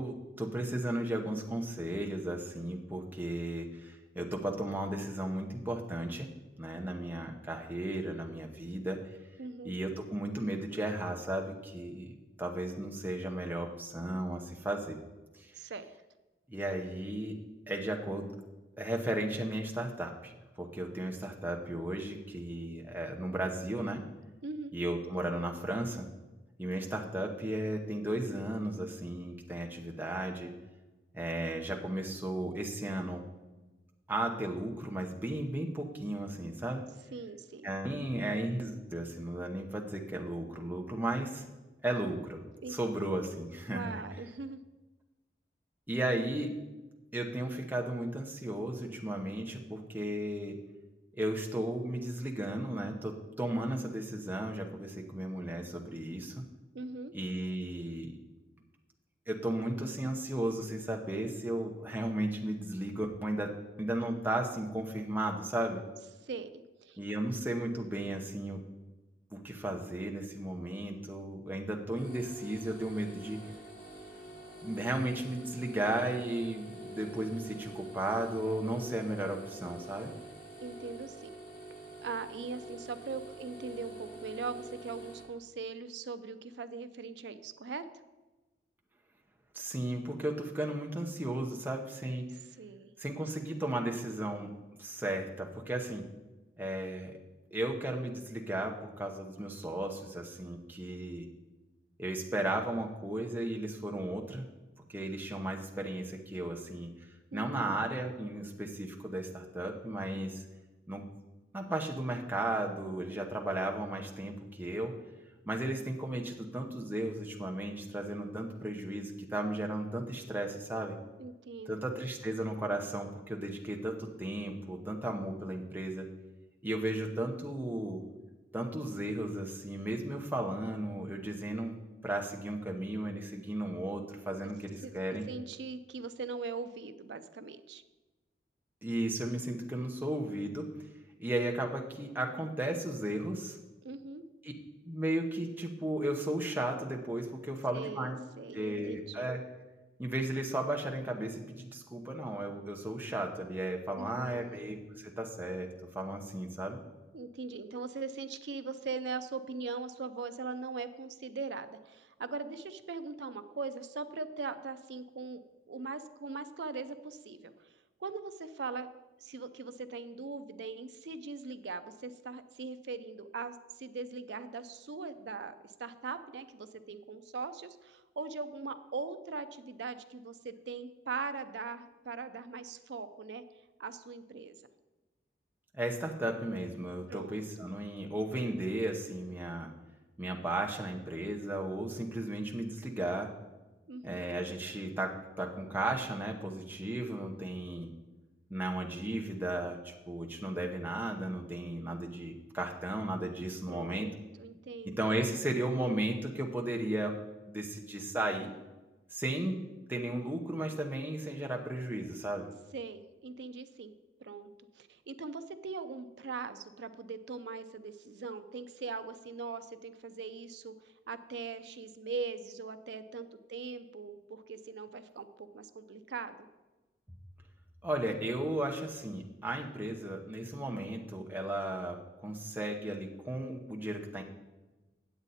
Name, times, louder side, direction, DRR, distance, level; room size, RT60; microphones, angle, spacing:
voice 1, 0.0-6.3 6.6-9.1 9.6-15.0 15.3-15.5 16.5-17.4 17.7-18.4 18.8-20.3 20.6-24.0 24.7-26.1 26.6-30.5 31.1-33.2 34.1-36.8 37.6-41.4 41.8-42.4 42.7-44.0 45.9-46.5 47.1-50.6 51.1-56.4 57.1-58.1 59.3-63.5 63.8-65.8 67.0-68.6 69.3-73.4 74.6-80.1 89.5-92.3 93.0-94.5 94.8-96.1 96.6-97.1 97.5-101.3 102.0-104.4 104.9-106.9 107.3-110.4 110.9-111.1 111.5-115.0 115.5-121.0 121.7-126.1 126.6-128.0 128.5-131.7 132.0-135.2 138.8-140.7 141.2-143.6 144.4-144.5 144.8-148.2 148.5-149.4 150.0-156.8 185.7-189.7 190.2-193.3 194.0-197.9 198.5-204.1 204.8-207.2 207.5-208.5 209.1-209.6 209.9-212.5 227.8-234.2, right 1 dB, 10° right, 0 dB, 0.9 m, -35 dB
voice 2, 9.4-9.8 15.6-16.0 24.4-24.7 37.1-37.7 42.6-42.7 43.7-44.6 56.7-57.1 66.2-67.0 80.6-81.3 82.0-87.9 92.6-92.9 107.3-107.7 121.2-121.8 134.8-135.0 135.3-137.8 143.8-144.2 147.7-149.3 154.0-154.5 157.1-165.4 165.7-167.7 168.0-168.9 169.2-175.5 175.8-183.4 183.8-184.6 187.1-187.6 193.9-194.3 203.7-205.0 212.7-213.9 214.2-220.7 221.1-226.5, right 4 dB, 75° right, 12 dB, 0.5 m, -41 dB
sound 1, 71.9-85.2, right 1 dB, 50° left, 1.9 m, -47 dB
9.3 x 8.0 x 4.1 m, 1.1 s
head